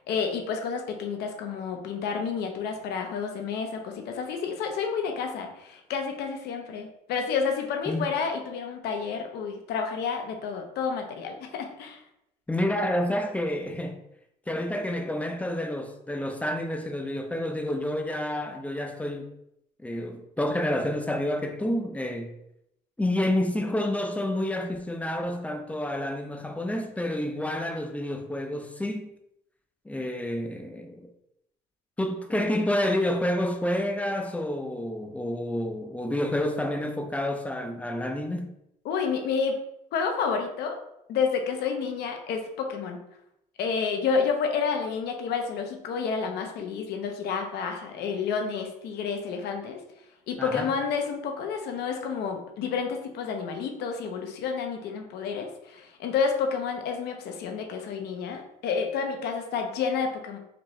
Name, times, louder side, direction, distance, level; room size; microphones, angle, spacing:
voice 1, 0.1-12.0 38.8-39.6 39.9-40.8 41.1-43.0 43.6-49.8 50.3-60.4, left 5 dB, 75° left, 0.7 m, -30 dB
voice 2, 12.5-14.0 14.5-19.3 19.8-22.3 23.0-29.1 29.8-31.1 32.0-38.5 50.4-50.7, left 1 dB, 10° left, 0.5 m, -29 dB
4.5 x 2.5 x 3.1 m
cardioid pair, 110°, 17 cm